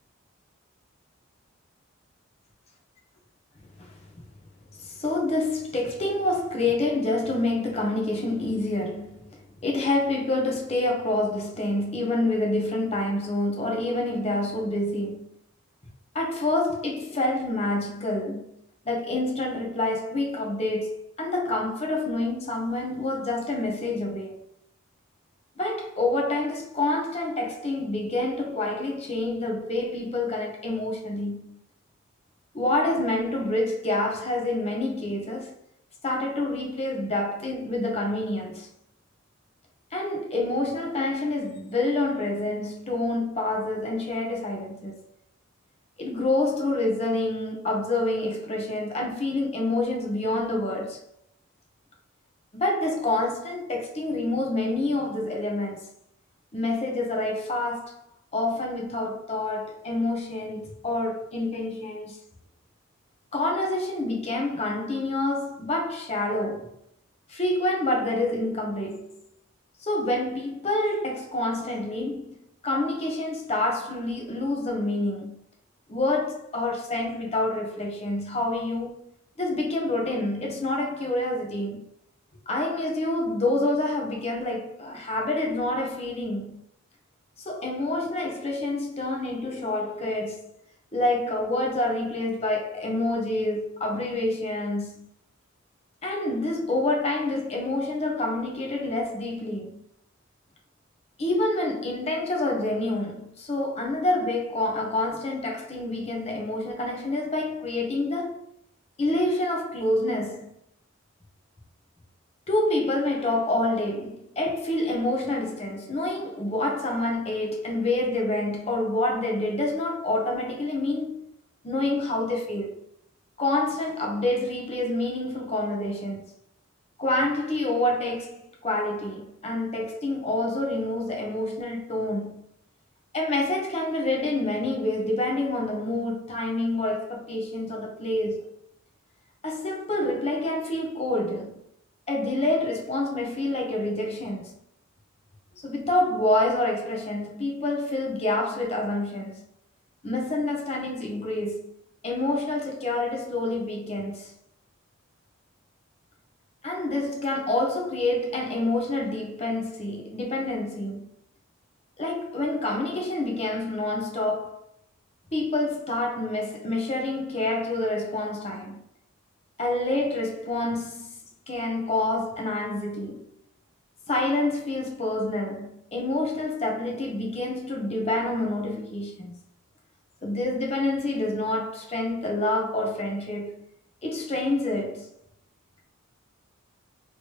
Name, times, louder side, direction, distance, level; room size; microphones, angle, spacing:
voice 1, 4.8-15.3 16.1-18.5 18.8-24.4 25.6-31.6 32.5-35.5 36.0-38.7 39.9-45.0 46.0-51.0 52.5-55.9 56.5-58.0 58.3-62.2 63.3-66.7 67.3-69.2 69.8-72.4 72.6-75.4 75.9-79.0 79.4-81.9 82.5-86.6 87.4-90.5 90.9-95.1 96.0-99.8 101.2-108.4 109.0-110.5 112.5-121.2 121.6-122.8 123.4-126.3 127.0-132.4 133.1-138.5 139.4-141.6 142.1-144.5 145.6-149.4 150.0-151.7 152.0-154.3 156.6-161.1 162.0-164.6 165.3-168.8 169.6-171.2 171.5-173.3 174.1-179.4 180.2-183.6 184.0-185.1, left 2 dB, 30° left, 0.7 m, -27 dB
3.1 x 3.0 x 2.8 m
head